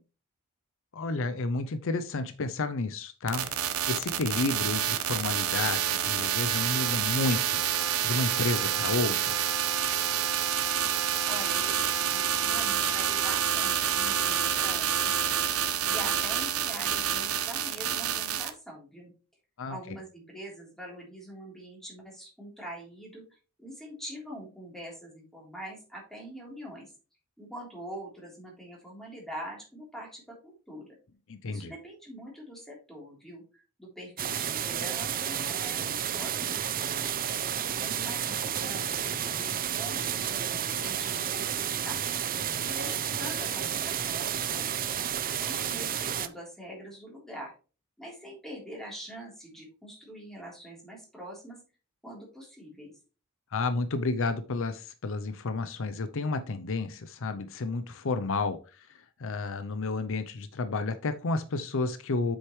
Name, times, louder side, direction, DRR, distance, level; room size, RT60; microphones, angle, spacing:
voice 1, 0.9-3.5 3.9-7.6 8.0-9.4 19.6-20.0 31.3-31.7 53.5-62.4, left 3 dB, 65° left, 11 dB, 0.6 m, -31 dB
sound 1, 3.3-18.5, right 9 dB, 75° right, 0.9 m, -28 dB
voice 2, 11.3-15.4 15.8-19.1 19.7-26.9 27.4-30.9 31.4-37.1 37.8-42.0 42.5-44.9 45.3-47.5 48.0-51.6 52.0-52.9, equal, ahead, -3 dB, 3.5 m, -44 dB
sound 2, 34.2-46.3, right 9 dB, 40° right, 0.6 m, -31 dB
7.9 x 6.4 x 3.1 m, 0.34 s
head